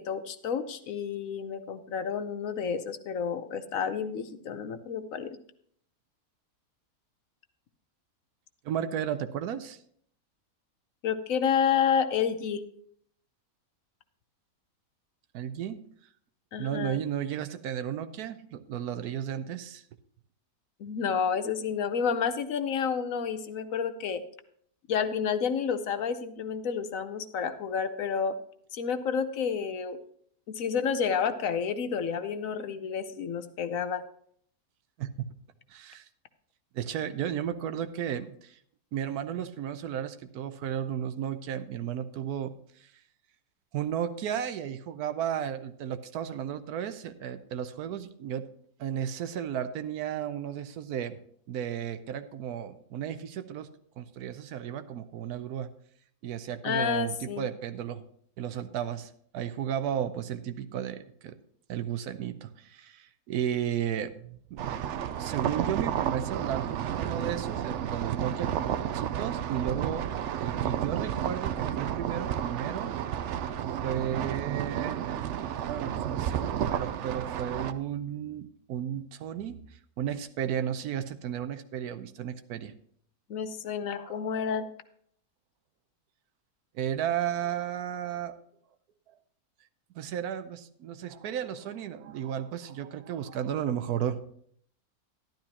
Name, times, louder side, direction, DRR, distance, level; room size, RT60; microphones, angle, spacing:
voice 1, 0.0-5.4 11.0-12.6 16.5-17.0 20.8-24.2 24.9-28.3 28.7-30.0 30.5-34.0 56.6-57.5 83.3-84.7, left 7 dB, 65° left, 11 dB, 1.1 m, -30 dB
voice 2, 8.6-9.8 15.3-15.8 16.6-19.8 35.0-35.3 35.7-36.1 36.7-38.6 38.9-42.9 43.7-48.5 48.8-51.2 51.5-53.7 54.0-55.7 56.2-58.0 58.4-61.4 61.7-64.8 65.1-70.1 70.4-72.9 73.7-75.2 75.7-82.7 83.9-84.4 86.7-88.3 89.9-94.2, right 9 dB, 85° right, 10 dB, 1.2 m, -34 dB
sound 1, 64.6-77.7, right 9 dB, 65° right, 0.8 m, -32 dB
12.0 x 12.0 x 2.9 m, 0.63 s
omnidirectional pair, 1.6 m